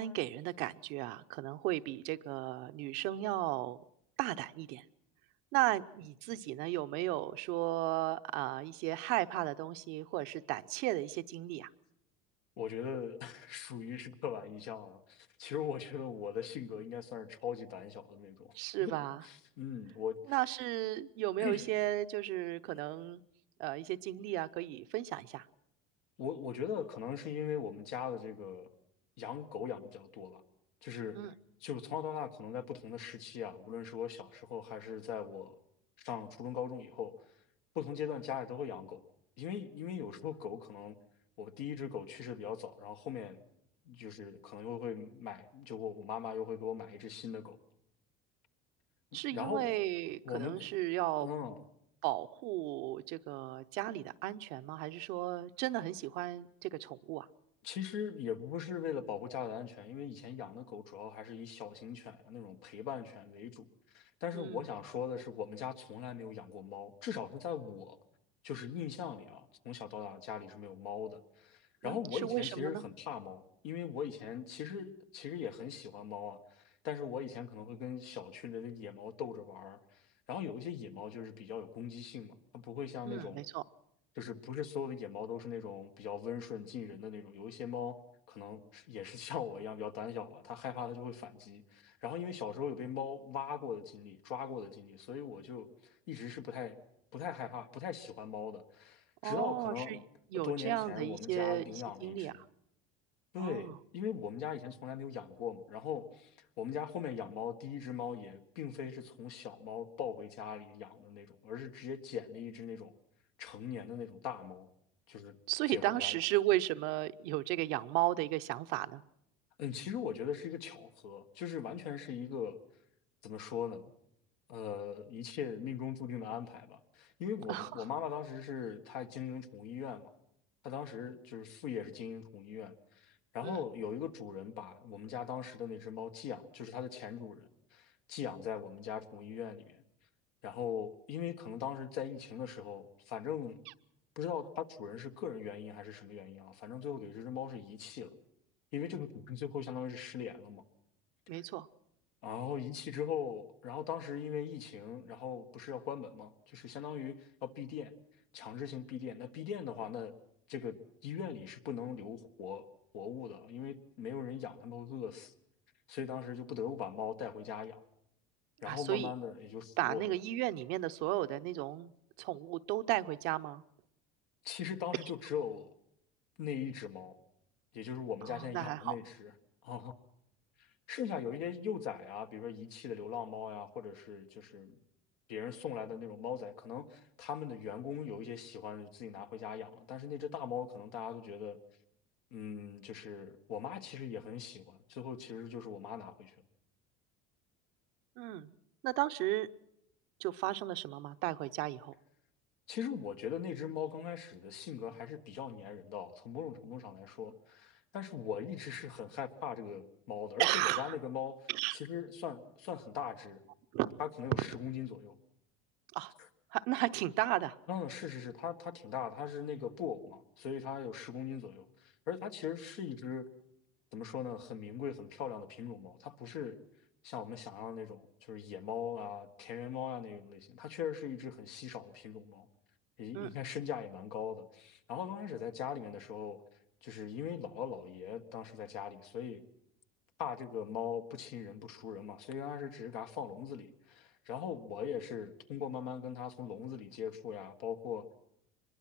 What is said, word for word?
给人的感觉啊，可能会比这个女生要大胆一点。那你自己呢，有没有说啊、一些害怕的东西，或者是胆怯的一些经历啊？我觉得属于是刻板印象了。其实我觉得我的性格应该算是超级胆小的那种。是吧？嗯，我那是有没有一些就是可能呃一些经历啊，可以分享一下？我我觉得可能是因为我们家的这个养狗养的比较多吧，就是嗯，就是从小到大，可能在不同的时期啊，无论是我小时候还是在我上初中、高中以后，不同阶段家里都会养狗。因为因为有时候狗可能我第一只狗去世的比较早，然后后面就是可能又会买，就我我妈妈又会给我买一只新的狗。是因然后为可能我们是要嗯。保护这个家里的安全吗？还是说真的很喜欢这个宠物啊？其实也不是为了保护家里的安全，因为以前养的狗主要还是以小型犬那种陪伴犬为主。但是我嗯，想说的是，我们家从来没有养过猫，至少是在我就是印象里啊，从小到大家里是没有猫的。然后嗯，是我以为什么呢？前其实很怕猫，因为我以前其实其实也很喜欢猫啊，但是我以前可能会跟小区里的野猫逗着玩儿。然后有一些野猫就是比较有攻击性嘛，它不会像那嗯，没种，错。就是不是所有的野猫都是那种比较温顺近人的那种，有一些猫可能是也是像我一样比较胆小吧，它害怕它就会反击。然后因为小时候有被猫挖过的经历、抓过的经历，所以我就一直是不太不太害怕、不太喜欢猫的。直到可哦，是能有多年这样的一前我们家领些一些经历啊。养了一只。对，哦，因为我们家以前从来没有养过嘛，然后我们家后面养猫，第一只猫也并非是从小猫抱回家里养的那种，而是直接捡了一只那种成年的那种大猫，就是所以当时接回家养。是为什么有这个养猫的一个想法呢？嗯，其实我觉得是一个巧合，就是完全是一个怎么说呢？呃，一切命中注定的安排吧。因为我我妈妈当时是她经营宠物医院嘛，她当时就是副业是经营宠物医院，然嗯，后有一个主人把我们家当时的那只猫寄养，就是他的前主人，寄养在我们家宠物医院里面。然后因为可能当时在疫情的时候，反正不知道它主人是个人原因还是什么原因啊，反正最后给这只猫是遗弃了。因为这个主人最后相当于是失联了嘛。没错。然后遗弃之后，然后当时因为疫情，然后不是要关门嘛，就是相当于要闭店，强制性闭店。那闭店的话，那这个医院里是不能留活活物的，因为没有人养，它们会饿死。所以当时就不得不把猫带回家养，然啊，后慢慢所以的也就把那个医熟络。院里面的所有的那种宠物都带回家吗？其实当时就只有那一只猫，也就是我们家哦，现在养的那那还好。只啊。剩下有一些幼崽啊，比如说遗弃的流浪猫呀，或者是就是别人送来的那种猫崽，可能他们的员工有一些喜欢自己拿回家养，但是那只大猫可能大家都觉得，嗯，就是我妈其实也很喜欢，最后其实就是我妈拿回去了。嗯，那当时就发生了什么吗？带回家以后？其实我觉得那只猫刚开始的性格还是比较粘人的哦，从某种程度上来说。但是我一直是很害怕这个猫的，而且我家那个猫其实算算很大只，它可能有十公斤左右。啊，还那还挺大的。嗯，是是是，它它挺大的，它是那个布偶嘛，所以它有十公斤左右。而且它其实是一只怎么说呢，很名贵、很漂亮的品种猫，它不是像我们想象的那种，就是野猫啊、田园猫啊那种类型，它确实是一只很稀少的品种猫，也应该嗯，身价也蛮高的。然后刚开始在家里面的时候，就是因为姥姥姥爷当时在家里，所以怕这个猫不亲人不熟人嘛，所以刚开始只是给它放笼子里。然后我也是通过慢慢跟它从笼子里接触呀，包括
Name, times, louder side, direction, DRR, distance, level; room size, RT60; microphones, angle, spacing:
voice 1, 0.0-3.8 4.2-4.8 5.5-11.7 18.5-19.2 20.3-23.2 23.6-25.5 31.1-31.3 49.1-51.3 52.0-57.3 64.3-64.6 71.8-72.8 83.0-83.6 99.2-100.0 100.3-102.3 103.4-103.8 115.5-119.0 127.5-127.8 133.4-133.6 151.3-151.7 168.7-169.1 169.8-171.9 172.2-173.6 178.3-179.0 198.2-198.6 198.8-199.5 200.2-201.9 210.4-211.0 211.5-211.8 213.7-214.0 215.9-216.1 216.5-217.6 233.1-233.3, right 17 dB, 70° right, 10 dB, 0.8 m, -35 dB
voice 2, 12.6-18.5 18.8-18.9 19.2-20.2 21.4-21.6 26.2-28.7 29.2-30.4 30.8-31.2 31.6-35.5 36.0-37.1 37.8-39.0 39.4-41.0 41.4-43.4 43.9-47.6 49.3-49.7 50.2-50.5 51.2-51.6 57.6-63.7 63.9-68.0 68.4-80.0 80.3-83.4 84.2-88.0 88.3-96.8 97.1-100.0 100.4-102.4 103.3-106.3 106.6-112.9 113.4-114.7 115.1-115.3 115.7-116.2 119.6-122.6 123.2-123.9 124.5-130.1 130.6-139.8 140.4-143.6 144.2-148.1 148.7-150.6 151.3-151.4 152.2-157.9 158.3-160.1 160.5-160.7 161.0-162.6 162.9-165.3 165.9-167.8 168.6-170.0 174.4-175.7 176.4-177.2 177.7-179.3 179.6-179.9 180.9-184.8 185.3-191.6 192.3-196.3 202.7-213.4 214.0-215.2 217.7-223.3 223.9-226.6 227.0-232.5 233.0-236.4 236.8-239.4 240.2-248.1, left 8 dB, 75° left, 7 dB, 1.7 m, -41 dB
24.5 x 21.5 x 6.1 m, 0.73 s
supercardioid pair, 120°, 17 cm